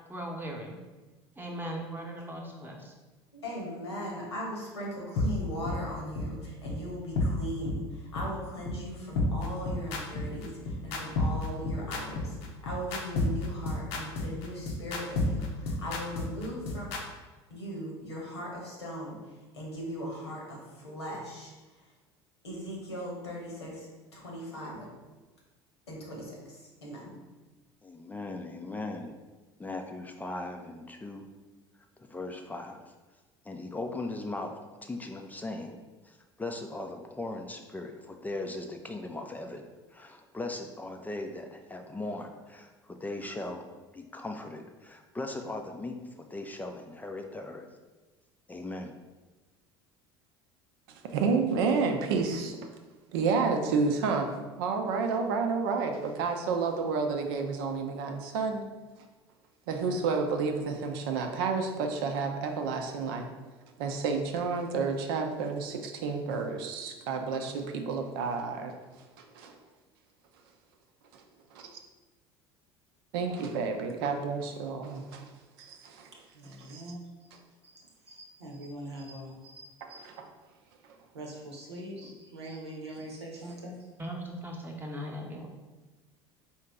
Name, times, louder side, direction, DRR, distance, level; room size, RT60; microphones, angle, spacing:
voice 1, 0.1-0.8 1.4-2.9 84.0-85.5, right 1 dB, 15° right, 1 dB, 0.9 m, -38 dB
voice 2, 3.3-12.4 12.6-16.9 17.5-19.2 19.5-21.5 22.4-23.9 24.1-24.9 25.9-27.1, equal, 80° left, -2 dB, 1.1 m, -39 dB
sound 1, 5.2-5.3 5.7-5.8 6.2-6.3 6.7-6.8 7.2-7.3 7.7-7.8 8.2-8.3 8.7-8.8 9.2-17.0, left 3 dB, 60° left, 0.7 m, -30 dB
voice 3, 27.8-29.2 29.6-31.2 32.1-32.8 33.4-35.8 36.0-39.6 39.9-43.6 43.9-47.7 48.5-48.9, left 2 dB, 10° left, 4 dB, 0.4 m, -38 dB
voice 4, 50.9-52.7 53.1-54.3 54.6-58.6 59.7-63.3 63.8-68.8 69.3-69.5 71.1-71.2 71.5-71.7 73.1-75.3 75.6-76.1 76.6-76.8, right 4 dB, 60° right, 4 dB, 0.5 m, -30 dB
voice 5, 76.1-80.1 81.1-83.9, right 1 dB, 80° right, -1 dB, 0.9 m, -44 dB
4.5 x 2.8 x 3.5 m, 1.2 s
figure-of-eight pair, 65°, 14 cm